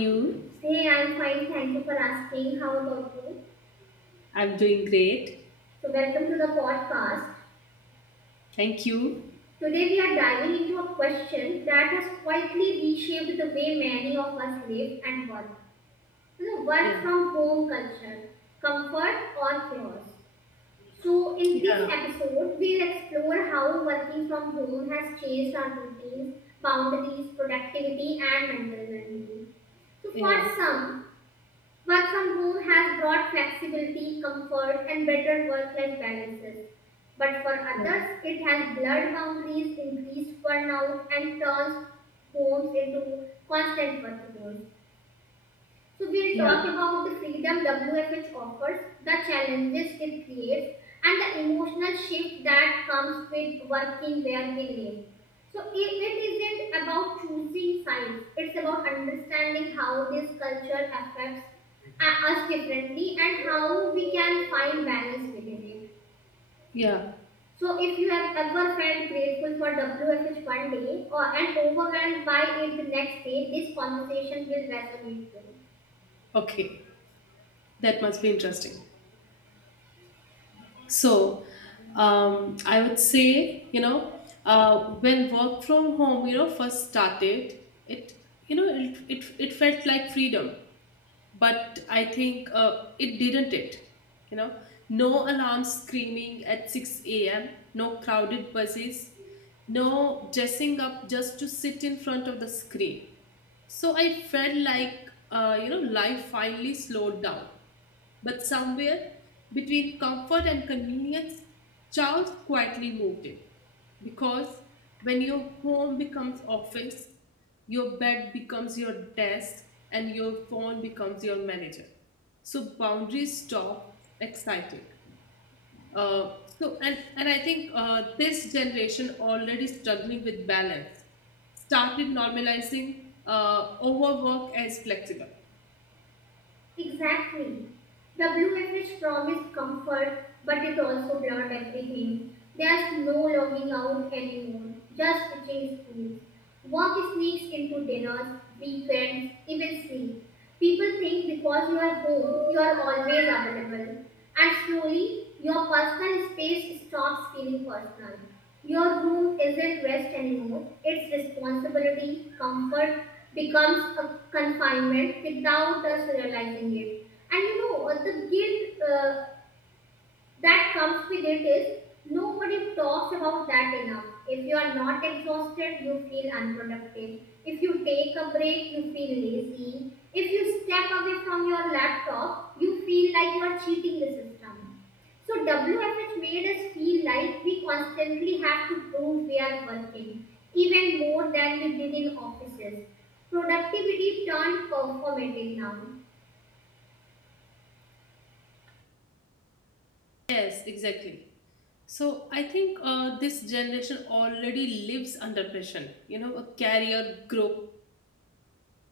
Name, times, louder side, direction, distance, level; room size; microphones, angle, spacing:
voice 1, 0.0-0.6 4.3-5.2 8.6-9.2 16.8-17.0 21.6-21.9 30.1-30.4 37.7-37.9 46.3-46.6 61.8-61.9 66.7-67.0 76.3-76.9 77.8-78.8 80.5-84.1 84.4-87.5 87.9-88.0 88.5-90.5 91.3-93.7 94.3-94.5 94.9-98.9 99.7-103.0 103.7-104.9 105.3-107.5 108.2-109.0 109.5-111.3 111.9-113.4 114.0-114.5 115.0-116.9 117.7-119.4 119.9-121.8 122.5-123.8 124.2-124.8 125.9-126.3 126.6-130.8 131.7-132.9 133.3-135.3 200.3-201.2 201.9-207.5, left 3 dB, 65° left, 2.4 m, -27 dB
voice 2, 0.6-3.4 5.8-7.3 9.6-15.5 16.4-18.3 18.6-20.1 21.0-26.3 26.6-29.4 30.0-31.0 31.8-36.6 37.2-41.9 42.3-43.2 43.5-44.6 46.0-55.0 55.5-61.4 62.0-65.9 67.6-75.6 80.8-80.9 99.2-99.4 136.8-137.7 138.2-146.2 146.6-150.2 150.6-154.0 154.3-158.2 158.6-167.0 167.3-169.4 170.4-179.9 180.1-184.7 185.3-190.2 190.5-192.8 193.3-196.0, right 1 dB, 10° right, 4.2 m, -28 dB
20.5 x 20.5 x 3.5 m
head